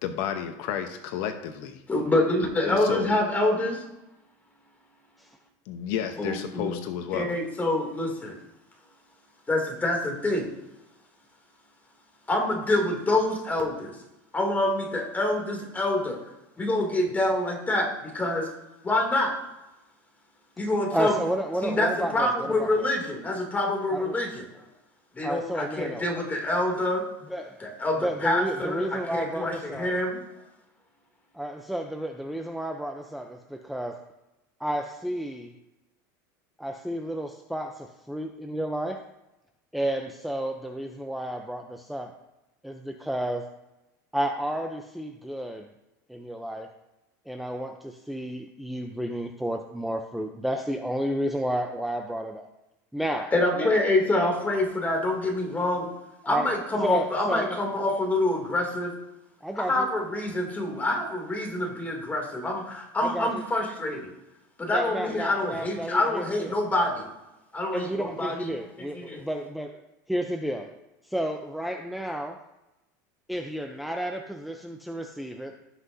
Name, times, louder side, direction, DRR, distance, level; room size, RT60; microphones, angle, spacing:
voice 1, 0.0-1.8 2.7-3.2 5.7-7.3, left 9 dB, 65° left, 7 dB, 1.0 m, -31 dB
voice 2, 1.9-3.8 6.2-6.8 7.1-8.4 9.5-10.5 12.3-13.9 14.3-16.2 16.6-18.5 18.8-19.3 20.6-21.1 21.6-24.4 25.1-27.1 27.6-30.2 53.3-55.9 56.3-58.9 59.6-64.1 64.6-67.1 67.5-68.5 68.8-69.2, left 1 dB, 15° left, 0 dB, 2.8 m, -26 dB
voice 3, 20.9-22.9 23.9-24.3 25.2-26.1 27.3-27.6 27.9-29.9 31.3-34.0 34.6-35.5 36.6-39.0 39.7-42.1 42.6-43.5 44.1-45.7 46.1-46.7 47.3-52.5 52.9-53.3 56.2-56.5 56.8-57.5 59.4-59.9 63.0-63.4 64.7-66.6 67.7-69.8 70.1-70.7 71.0-72.4 73.3-75.6, right 1 dB, ahead, 4 dB, 0.7 m, -31 dB
16.5 x 6.0 x 2.8 m, 0.97 s
supercardioid pair, 115°, 10 cm